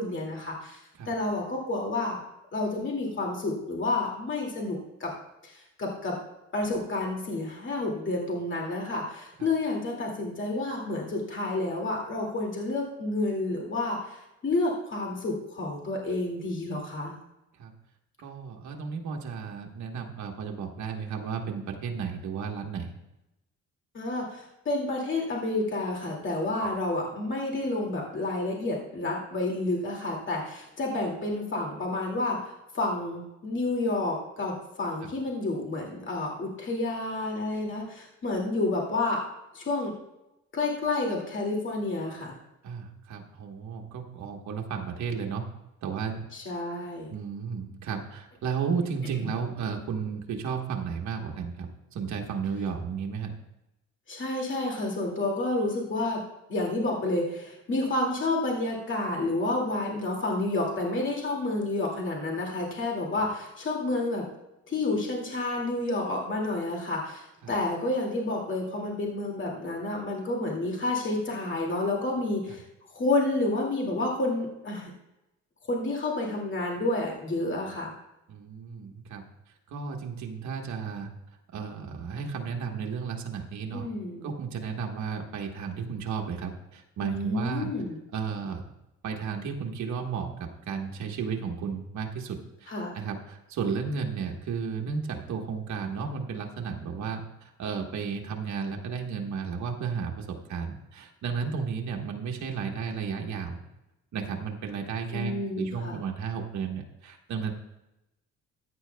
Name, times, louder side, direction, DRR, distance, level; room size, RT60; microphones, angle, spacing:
voice 1, 0.0-0.8 1.1-2.2 2.5-5.1 5.4-5.5 5.8-6.2 6.5-17.1 23.9-39.2 39.5-39.9 40.5-42.3 46.3-47.1 49.2-49.3 54.1-56.2 56.5-64.3 64.7-72.6 72.9-74.9 75.7-77.9 83.7-84.3 87.0-88.0 92.7-93.0 105.1-106.0, left 2 dB, 40° left, -1 dB, 2.3 m, -30 dB
voice 2, 18.2-22.9 35.0-35.1 42.6-45.5 45.8-46.2 47.1-53.3 67.4-67.5 72.5-72.6 78.3-79.2 79.7-81.1 81.5-83.9 84.2-87.7 88.1-88.6 89.0-103.6 104.1-107.5, right 6 dB, 70° right, 1 dB, 1.3 m, -33 dB
14.5 x 9.4 x 2.3 m, 0.93 s
cardioid pair, 90°, 30 cm